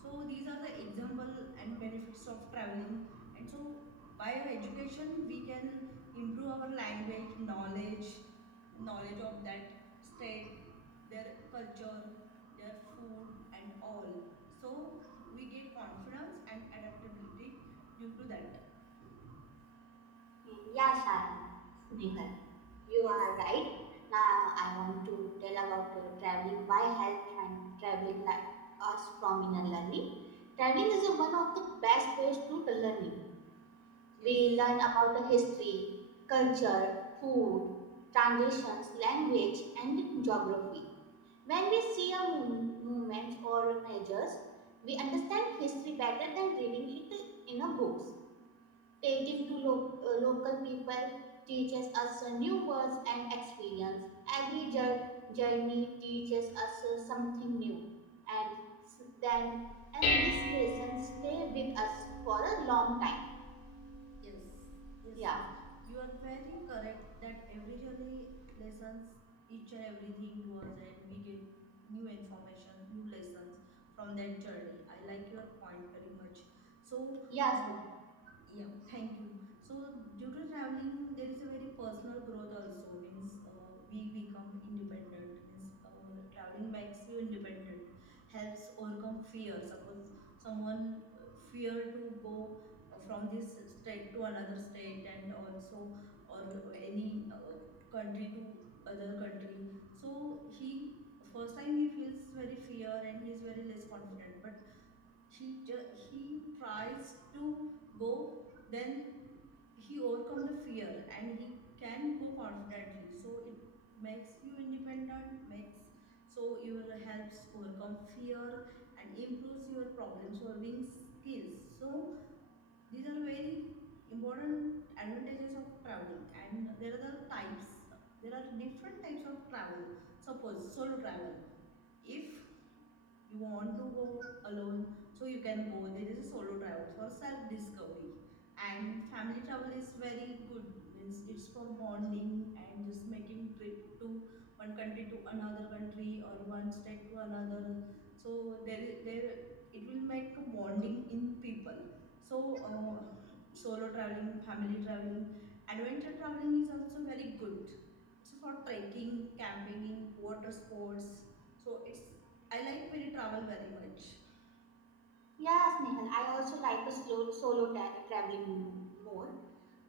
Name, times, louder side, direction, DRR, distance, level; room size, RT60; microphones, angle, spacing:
voice 1, 0.0-3.8 4.1-8.2 8.7-9.7 10.2-10.6 11.0-12.1 12.5-14.3 14.6-17.5 18.0-18.5 23.0-23.3 30.9-31.1 34.2-34.4 49.2-49.4 64.2-64.5 65.0-65.6 65.8-69.1 69.5-73.6 74.0-76.4 76.9-77.8 78.5-90.1 90.4-92.5 92.9-97.6 97.9-98.6 98.9-100.9 101.2-104.8 105.3-107.6 107.9-108.3 108.7-109.1 109.8-113.6 114.0-115.7 116.4-120.9 121.2-121.5 121.8-122.2 122.9-123.7 124.1-124.7 125.0-127.7 128.2-129.9 130.3-131.4 132.0-132.5 133.2-138.1 138.6-144.3 144.6-147.9 148.2-149.4 149.7-151.9 152.2-157.7 158.2-161.2 161.6-164.4, right 1 dB, 50° right, 1 dB, 3.2 m, -43 dB
voice 2, 20.4-21.4 21.9-22.3 22.9-23.6 24.1-28.4 28.8-29.0 29.2-30.0 30.6-31.5 31.8-33.2 34.2-35.8 36.3-36.9 37.2-37.6 38.1-39.5 39.8-40.8 41.5-44.3 44.8-47.2 47.5-47.9 49.0-51.1 51.5-53.2 53.6-54.0 54.3-55.0 55.3-57.8 58.3-58.5 59.2-59.5 59.9-61.0 61.2-61.9 62.3-63.2 65.1-65.4 77.3-77.7 165.4-168.7 169.0-169.3, right 5 dB, 80° right, 3 dB, 1.9 m, -33 dB
Dishes pots and pans, 59.3-68.6, left 1 dB, 85° left, 2.7 m, -41 dB
15.5 x 11.0 x 2.5 m, 1.3 s
supercardioid pair, 65°, 40 cm